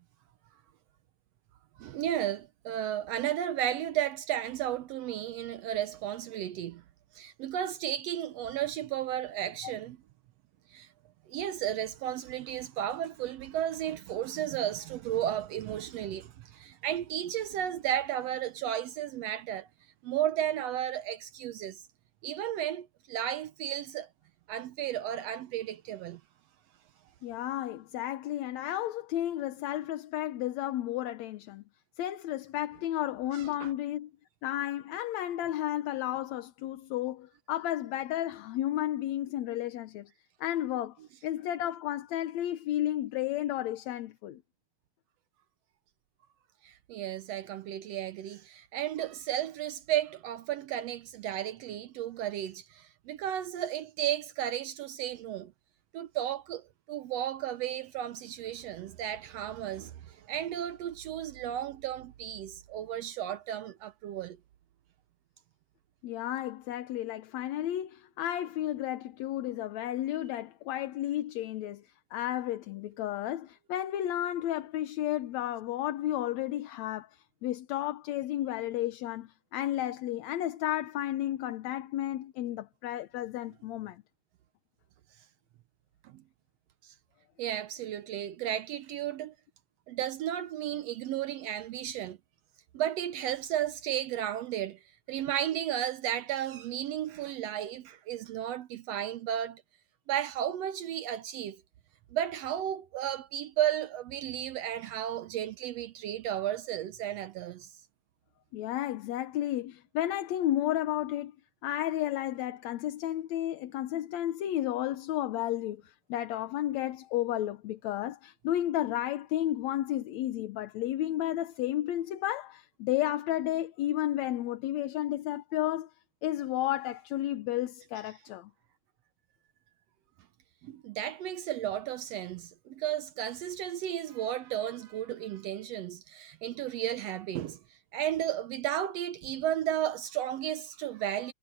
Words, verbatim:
Yeah, uh, another value that stands out to me in a responsibility, because taking ownership over action. Yes, a responsibility is powerful because it forces us to grow up emotionally and teaches us that our choices matter more than our excuses, even when life feels unfair or unpredictable. Yeah, exactly. And I also think self respect deserves more attention since respecting our own boundaries, time, and mental health allows us to show up as better human beings in relationships and work instead of constantly feeling drained or resentful. Yes, I completely agree. And self respect often connects directly to courage because it takes courage to say no, to talk, to walk away from situations that harm us, and uh, to choose long term peace over short term approval. Yeah, exactly. Like, finally, I feel gratitude is a value that quietly changes everything because when we learn to appreciate wha- what we already have, we stop chasing validation endlessly and start finding contentment in the pre- present moment. Yeah, absolutely. Gratitude does not mean ignoring ambition, but it helps us stay grounded, reminding us that a meaningful life is not defined but by how much we achieve, but how uh, people we live and how gently we treat ourselves and others. Yeah, exactly. When I think more about it, I realize that consistency consistency is also a value that often gets overlooked because doing the right thing once is easy, but living by the same principle day after day, even when motivation disappears, is what actually builds character. That makes a lot of sense because consistency is what turns good intentions into real habits. And uh, without it, even the strongest value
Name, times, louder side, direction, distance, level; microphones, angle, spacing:
voice 1, 1.8-6.8 7.1-10.0 10.7-10.9 11.3-19.7 20.0-21.8 22.2-24.1 24.5-26.2 33.3-33.7 46.6-55.5 55.9-64.4 86.0-86.2 86.8-86.9 87.4-89.3 89.9-92.2 92.7-94.8 95.1-99.6 100.1-101.6 102.1-107.7 130.6-137.6 137.9-141.3, right 11 dB, 70° right, 1.7 m, -33 dB
voice 2, 27.2-31.6 32.0-34.1 34.4-40.1 40.4-44.4 66.0-77.1 77.4-84.0 108.5-111.3 111.6-125.9 126.2-128.5, left 13 dB, 75° left, 2.1 m, -32 dB
omnidirectional pair, 3.4 m